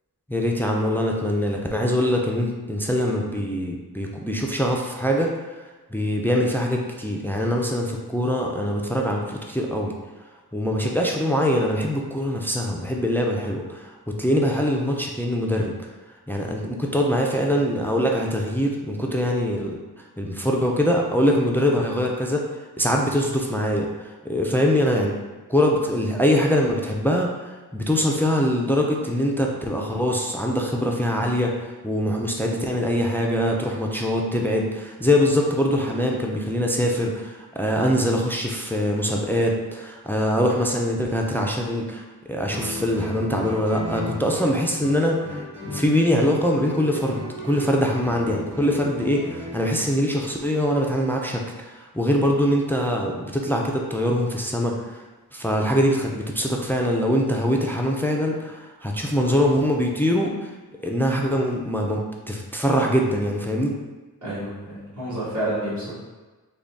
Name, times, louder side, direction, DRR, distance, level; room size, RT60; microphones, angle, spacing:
voice 1, 0.3-5.3 5.9-9.9 10.5-15.9 16.3-19.8 20.2-22.4 22.8-25.2 25.5-55.0 55.3-60.5 60.8-63.8, equal, 5° left, 0 dB, 0.3 m, -23 dB
Guitar, 42.5-49.9, left 2 dB, 85° right, 1.5 m, -35 dB
voice 2, 64.2-66.0, right 1 dB, 50° right, -10 dB, 1.5 m, -29 dB
3.8 x 2.2 x 3.4 m, 1.2 s
wide cardioid pair, 90°, 38 cm